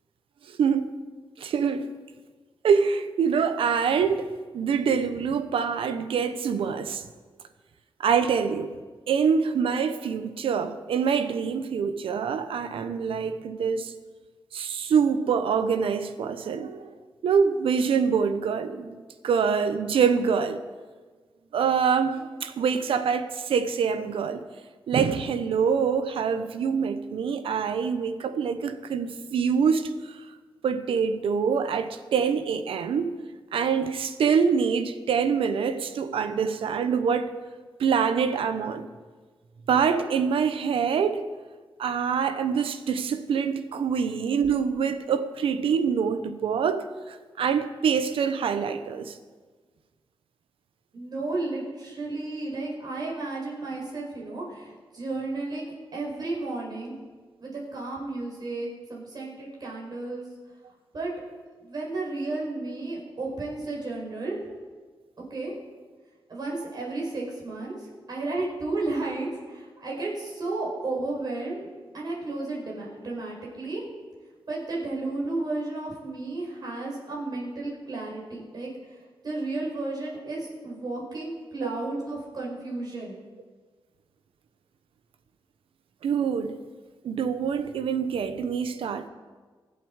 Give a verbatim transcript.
Dude, you know, and the Deliveroo part gets worse. I'll tell you, in my future, in my dream future, I am like this super organized person. No vision board girl, girl, gym girl. Uh, wakes up at six a m girl. Like, hello, have you met me? I wake up like a confused potato at ten a m and still need ten minutes to understand what planet I'm on. But in my head, I am this disciplined queen with a pretty notebook and pastel highlighters. No, literally, like I imagine myself, you know, journaling every morning with the calm music, some scented candles. But when the real me opens the journal, okay, once every six months, I write two lines. I get so overwhelmed and I close it dema- dramatically. But the Delulu version of me has a mental clarity. Like the real version is walking clouds of confusion. Dude, don't even get me started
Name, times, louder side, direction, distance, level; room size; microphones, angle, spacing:
voice 1, 0.5-0.9 1.4-1.9 2.6-7.0 8.0-8.8 9.1-13.9 14.5-16.9 17.2-20.6 21.5-24.4 24.9-30.2 30.6-33.1 33.5-37.3 37.8-38.9 39.7-41.3 41.8-49.2 86.0-86.6 87.0-89.1, right 6 dB, 90° right, 0.9 m, -25 dB
voice 2, 50.9-56.9 57.4-60.2 60.9-61.1 61.6-64.4 65.3-65.5 66.3-71.7 71.9-73.8 74.5-79.0 79.2-83.2, right 2 dB, 50° right, 5.6 m, -33 dB
22.5 x 8.3 x 4.9 m
cardioid pair, 100°, 9 cm